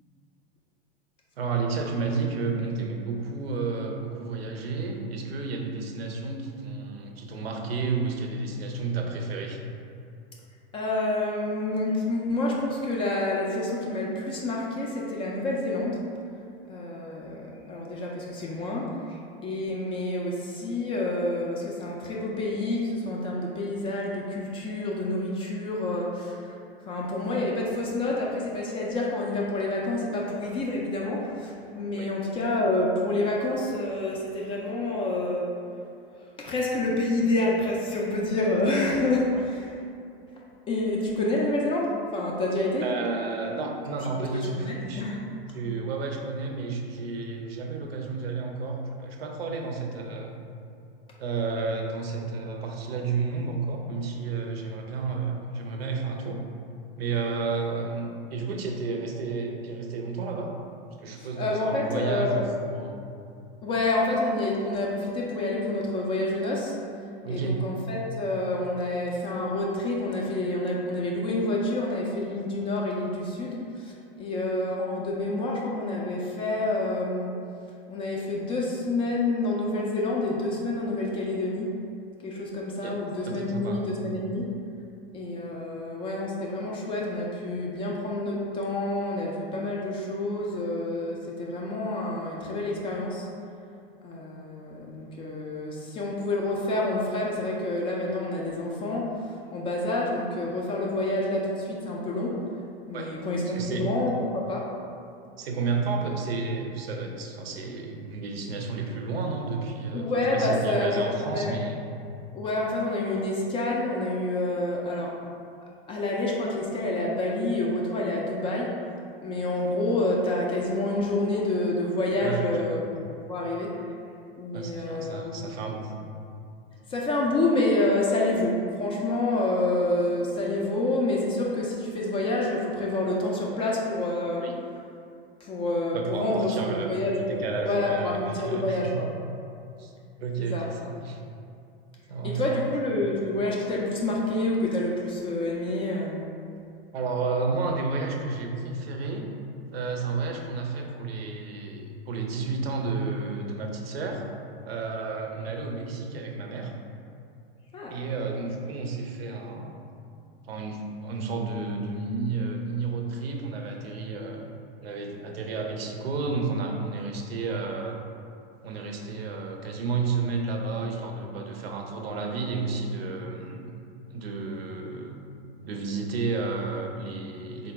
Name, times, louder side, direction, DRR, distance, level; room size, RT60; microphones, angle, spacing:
voice 1, 1.4-9.6 32.0-32.1 42.8-45.0 45.5-50.3 51.2-56.4 57.0-60.5 61.0-63.0 67.2-67.7 82.8-83.8 102.9-103.1 103.5-103.9 105.4-111.8 122.2-122.8 123.8-123.9 124.5-125.9 134.4-134.5 135.9-138.9 139.8-139.9 140.2-141.2 142.1-142.6 146.9-149.3 149.7-154.2 154.6-156.7 157.9-159.8 160.4-164.5 164.8-168.0 168.6-173.7 174.1-175.2 175.6-177.7, right 4 dB, 80° right, 2 dB, 0.6 m, -31 dB
voice 2, 10.7-16.0 16.7-19.2 19.4-26.5 26.9-35.5 36.4-39.7 40.7-42.9 44.2-45.2 61.2-62.4 63.6-66.8 67.3-77.3 77.9-81.7 82.2-84.5 85.1-93.3 94.0-99.1 99.5-102.4 102.9-104.7 109.9-111.5 112.3-115.1 115.9-118.7 119.2-123.7 124.4-125.5 126.9-134.4 135.4-139.1 140.5-140.7 142.2-146.2 157.7-158.0, left 2 dB, 20° left, -3 dB, 0.3 m, -28 dB
3.9 x 2.0 x 3.4 m, 2.5 s
hypercardioid pair, 105°, 30 cm